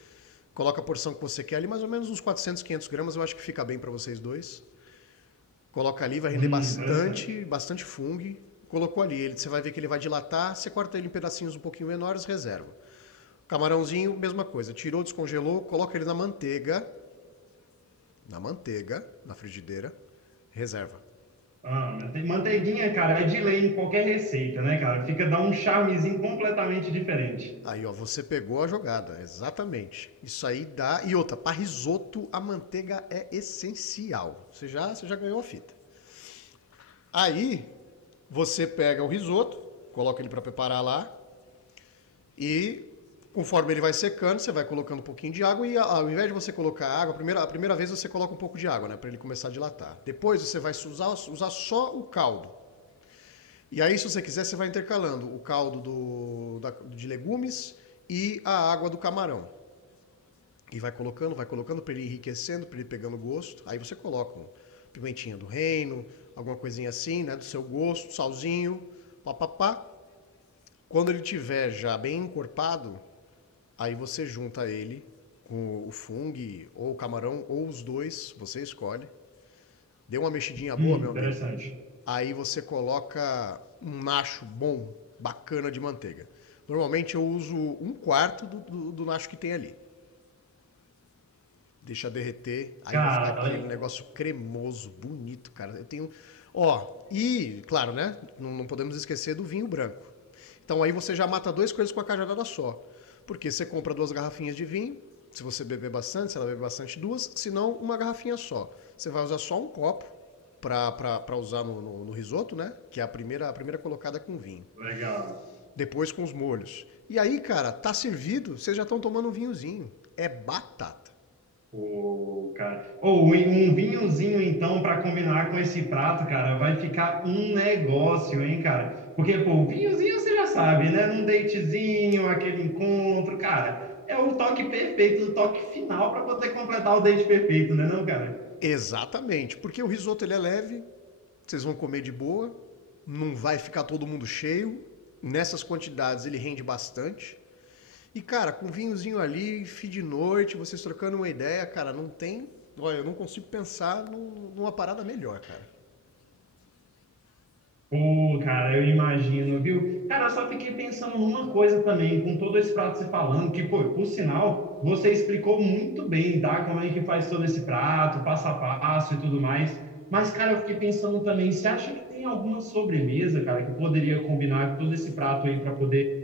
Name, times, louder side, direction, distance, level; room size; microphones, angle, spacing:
voice 1, 0.6-4.6 5.7-8.4 8.7-12.7 13.5-17.0 18.3-20.0 20.6-21.0 27.6-35.6 36.1-36.5 37.1-37.7 38.3-39.7 39.9-41.2 42.4-42.9 43.3-52.6 53.3-53.4 53.7-57.7 58.1-59.6 60.7-64.5 64.9-68.9 69.3-69.9 70.9-73.0 73.8-75.0 75.5-79.1 80.1-81.4 82.1-86.3 86.7-89.7 91.8-100.1 100.4-102.9 103.3-105.1 105.3-110.1 110.6-114.6 114.9-115.1 115.8-116.8 117.1-121.0 138.6-140.9 141.5-142.6 143.1-144.9 145.2-147.3 147.9-155.7, left 7 dB, 65° left, 0.3 m, -30 dB
voice 2, 6.3-7.2 21.6-27.5 80.8-81.7 92.9-93.6 114.8-115.4 121.7-138.4 157.9-169.7 170.1-176.0, right 1 dB, 35° right, 1.3 m, -25 dB
22.0 x 9.2 x 3.0 m
head